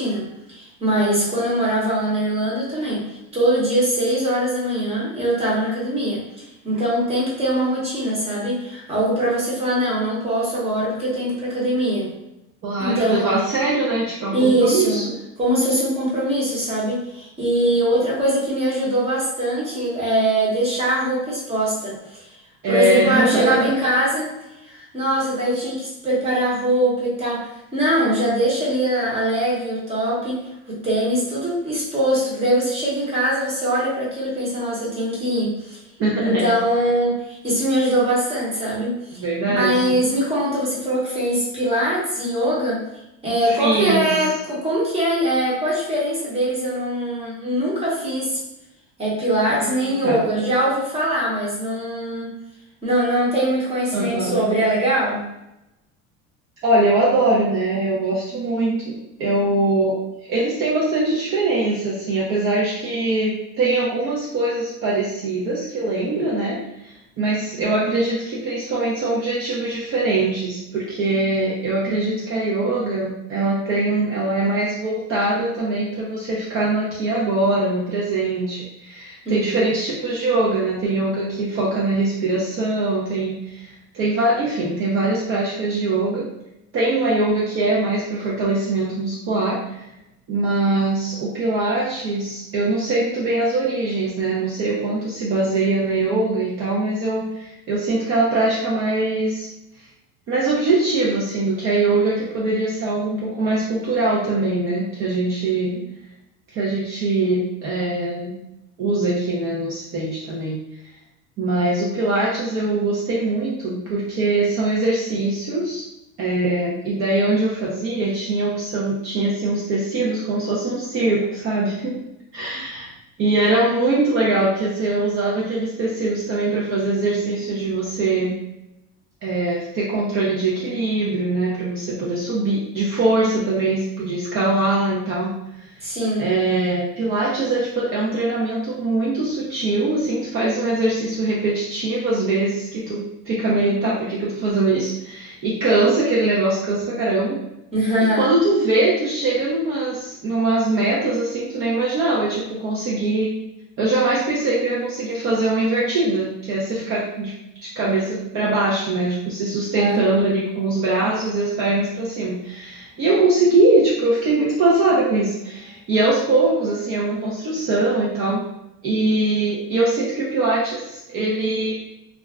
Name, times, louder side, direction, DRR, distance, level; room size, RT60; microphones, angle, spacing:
voice 1, 0.0-12.2 12.8-13.3 14.3-15.1 15.4-22.2 22.7-24.3 24.6-30.4 30.7-35.8 36.2-39.2 39.6-42.8 43.2-48.4 49.0-52.3 52.8-55.2 79.2-79.7 135.8-136.3 147.7-148.2 159.8-160.0, right 1 dB, 20° right, -5 dB, 0.9 m, -22 dB
voice 2, 12.6-15.1 17.6-17.7 22.6-23.6 36.0-36.5 39.1-40.0 43.5-44.1 49.6-49.7 50.0-50.2 53.9-54.4 56.6-60.0 60.3-86.3 86.7-89.9 90.3-99.5 100.3-105.7 106.5-108.4 108.8-110.6 110.8-110.9 111.4-115.8 116.2-121.9 122.3-122.9 123.2-128.4 129.2-135.3 135.6-135.7 136.2-147.4 148.1-153.3 153.8-157.3 157.7-168.4 168.8-171.7, right 2 dB, 40° right, -6 dB, 0.6 m, -22 dB
2.3 x 2.1 x 3.4 m, 0.89 s
cardioid pair, 140°, 33 cm